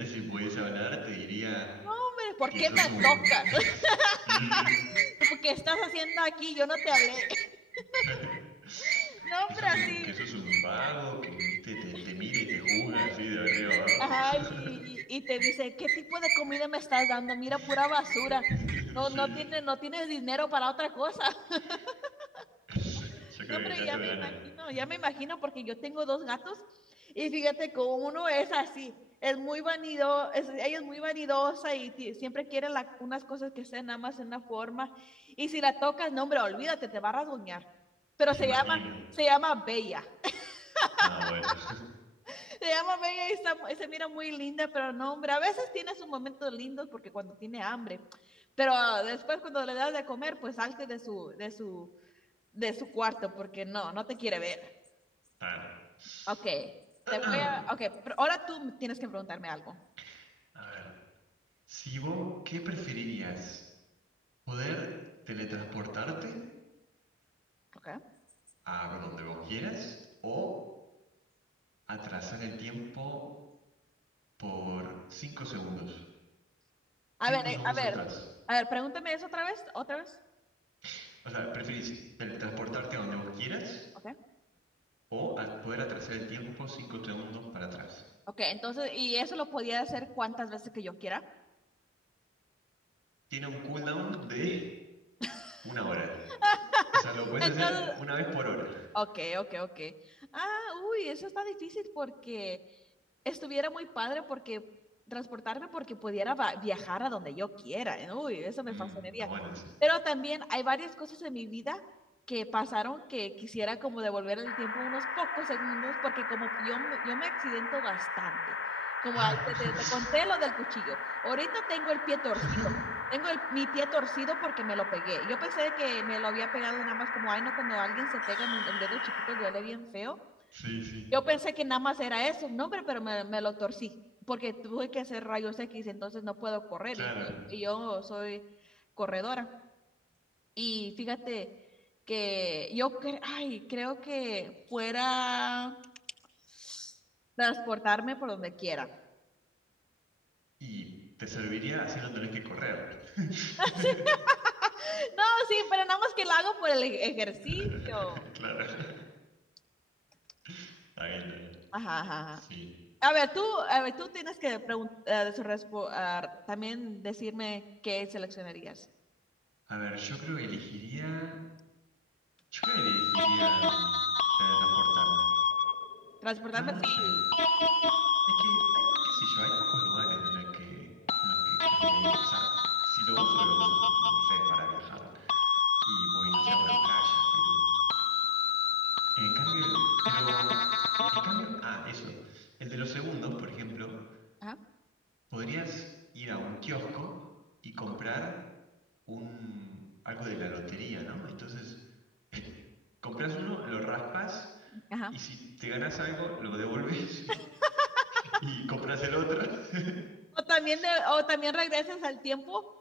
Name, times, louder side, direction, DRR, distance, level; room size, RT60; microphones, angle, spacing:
voice 1, 0.0-1.9 2.5-3.9 4.3-4.7 8.0-8.3 8.6-9.1 9.5-14.6 17.5-17.8 18.5-19.4 21.7-21.8 22.7-24.3 38.3-38.9 41.0-41.8 55.4-55.7 56.0-56.4 57.1-57.5 60.0-60.3 60.5-60.9 61.7-63.6 64.5-64.9 65.3-66.4 68.7-70.0 70.2-70.5 71.9-73.2 74.4-76.0 77.2-78.2 80.8-81.9 82.2-83.8 85.1-88.0 93.3-94.6 95.6-96.2 96.9-98.9 108.7-109.6 119.1-120.0 122.3-122.7 130.5-131.0 136.9-137.3 150.6-150.8 151.2-153.9 157.5-158.9 160.4-161.5 162.4-162.7 169.7-171.4 172.5-174.0 174.4-175.3 176.5-177.2 178.4-180.9 181.2-182.4 182.8-187.7 189.2-189.8 190.1-190.6 191.1-193.9 195.3-195.9 196.1-197.1 197.6-198.3 199.1-199.8 200.0-201.7 202.3-202.5 203.0-204.7 205.1-207.4 208.4-209.9 210.7-210.9, right 2 dB, 90° right, 3 dB, 6.6 m, -37 dB
voice 2, 1.8-7.4 7.9-8.0 8.8-10.1 11.9-12.1 14.0-18.4 19.0-21.8 22.3-22.4 23.3-24.1 24.6-26.6 27.0-28.9 29.2-37.6 38.2-38.8 39.2-41.5 42.3-48.0 48.6-51.9 52.5-54.6 56.3-56.7 57.1-59.8 67.8-68.0 77.2-78.0 78.5-80.1 84.0-84.2 88.4-91.2 95.2-95.7 96.3-97.0 97.4-98.0 98.9-99.9 100.3-102.6 103.2-104.6 105.1-109.3 109.8-111.8 112.3-118.4 119.0-121.0 121.2-122.4 123.1-130.2 131.1-133.9 134.3-137.1 137.5-138.4 139.0-139.5 140.6-141.5 142.1-145.8 146.5-146.9 147.4-148.9 153.6-158.2 161.7-162.4 163.0-168.8 176.2-177.3 194.4-194.6 204.7-205.2 207.4-208.4 210.4-212.6, left 1 dB, 5° left, 7 dB, 1.3 m, -33 dB
sound 1, 2.4-3.8 4.5-5.4 5.7-6.2 6.6-7.5 7.7-8.4 8.8-9.4 9.7-9.9 10.2-10.9 11.2-11.8 12.3-13.1 13.5-14.2 14.8-15.6 15.9-16.6 16.9-18.8, right 9 dB, 50° right, 0.8 m, -30 dB
sound 2, 114.4-129.5, left 4 dB, 85° left, 3.8 m, -35 dB
sound 3, 172.6-176.0 176.8-180.6 181.1-185.0 185.3-191.6, left 6 dB, 40° left, 0.8 m, -27 dB
29.0 x 21.5 x 6.2 m, 0.99 s
head